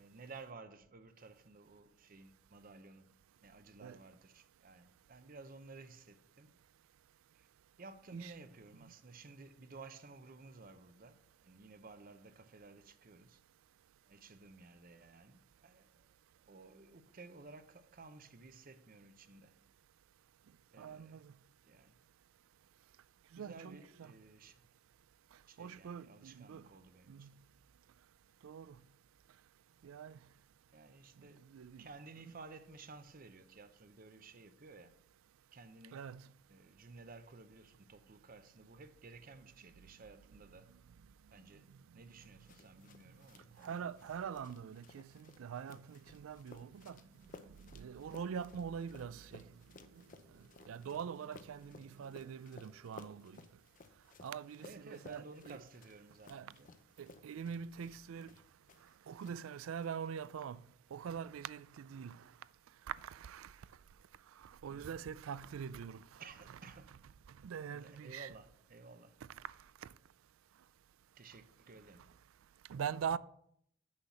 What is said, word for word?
Neler vardır öbür tarafında bu şeyin, madalyonun? Ne acılar evet. vardır. Yani ben biraz onları hissettim. Yaptım, yine yapıyorum aslında. Şimdi bir doğaçlama grubumuz var burada. Yani yine barlarda, kafelerde çıkıyoruz. Yaşadığım yerde yani. yani o ukde olarak kalmış gibi hissetmiyorum içimde. Yani, Anladım. Yani. Güzel, güzel çok bir, güzel. E, şey, Hoş yani, böyle. Alışkanlık böyle. oldu benim için. Doğru. Yani yani işte kendini ifade etme şansı veriyor. Tiyatro bir de öyle bir şey yapıyor ya. Kendini evet. e, cümleler kurabiliyorsun topluluk karşısında. Bu hep gereken bir şeydir iş hayatında da. Bence ne düşünüyorsun sen bilmiyorum ama. Her her alanda öyle kesinlikle. Hayatın içinden bir oldu da e, o rol yapma olayı biraz şey. Yani doğal olarak kendimi ifade edebilirim şu an olduğu gibi. Ama birisi evet, mesela ben de onu kastediyorum zaten. E, elime bir tekst verip oku desem mesela ben onu yapamam. O kadar becerikli değilim. O yüzden seni takdir ediyorum. Değerli bir iş. Eyvallah, eyvallah. Teşekkür ederim. Ben daha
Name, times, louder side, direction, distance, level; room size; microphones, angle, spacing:
voice 1, 0.0-3.1 3.4-6.5 7.3-7.5 7.8-13.4 14.0-16.1 16.5-19.6 20.7-21.2 21.6-21.9 23.3-24.6 25.5-27.4 30.7-31.5 31.8-35.0 35.5-36.0 36.5-40.7 41.3-43.8 54.6-56.7 64.7-65.0 66.2-66.9 67.7-69.2 71.2-72.1, right 3 dB, 45° right, 0.7 m, -55 dB
voice 2, 20.8-21.3 23.3-24.1 25.6-26.7 27.1-27.4 28.4-28.8 29.8-30.2 31.5-31.9 35.9-36.3 43.6-47.0 47.7-49.5 50.0-50.1 50.7-53.4 54.2-55.6 56.3-56.5 57.0-58.3 59.1-60.6 60.9-62.2 62.9-63.5 64.4-66.2 67.4-68.3 69.8-69.9 72.7-73.2, right 7 dB, 85° right, 0.4 m, -43 dB
sound 1, 42.2-58.9 59.2-59.9, left 3 dB, 40° left, 0.6 m, -59 dB
sound 2, 46.8-53.2, right 1 dB, 70° right, 1.2 m, -66 dB
6.5 x 5.7 x 7.1 m
head